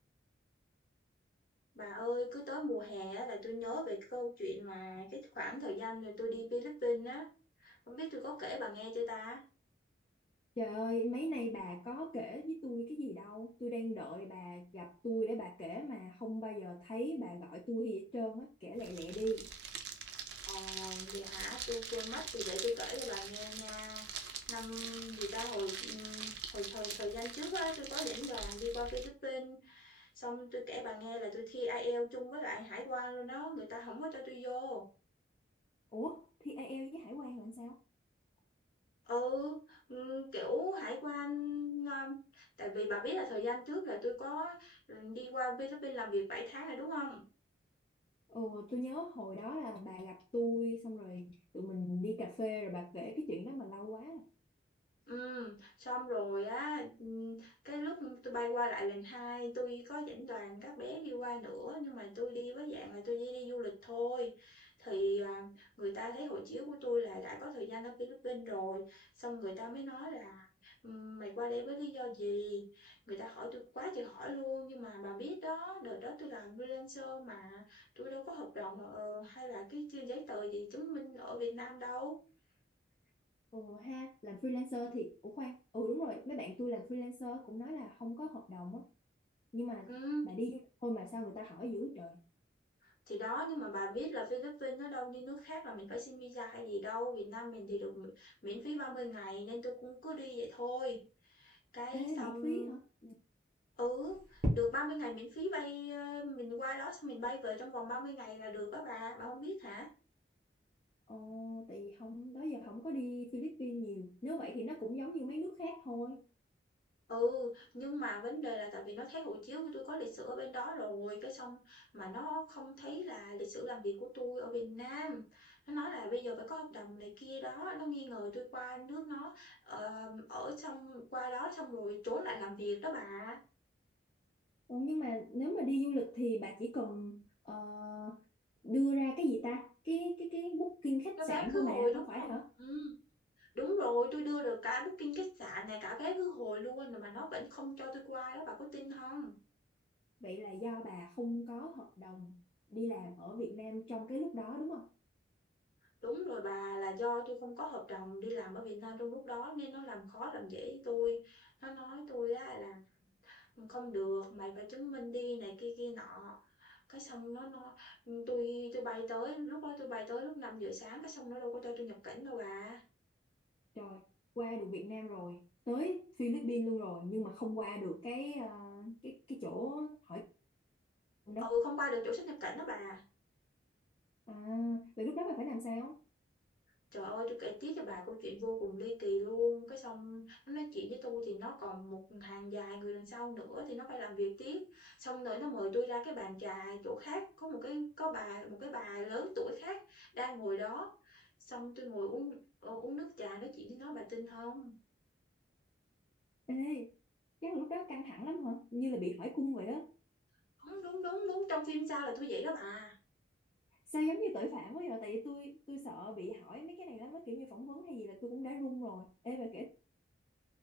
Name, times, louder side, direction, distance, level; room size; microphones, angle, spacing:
voice 1, 1.7-7.3 7.6-9.4 20.4-34.9 39.1-47.2 55.1-82.2 89.9-90.3 93.1-101.0 101.3-102.7 103.8-109.9 117.1-133.4 141.2-143.0 143.5-149.4 156.0-162.9 163.2-172.8 181.4-183.0 186.9-202.4 202.6-204.8 210.6-212.9, left 1 dB, 50° left, 0.9 m, -40 dB
voice 2, 10.6-19.5 35.9-37.8 48.3-51.3 51.5-54.2 83.5-88.8 89.5-89.9 90.2-92.2 101.9-103.1 111.1-116.2 134.7-138.2 138.6-142.4 150.2-152.4 152.7-154.9 173.8-174.1 174.4-180.2 181.3-181.5 184.3-186.0 206.5-206.9 207.4-209.9 213.9-219.7, equal, 30° left, 0.4 m, -40 dB
sound 1, 18.8-29.1, right 7 dB, 65° right, 0.4 m, -45 dB
sound 2, 103.8-120.9, equal, 45° right, 0.9 m, -49 dB
3.3 x 2.2 x 2.2 m
head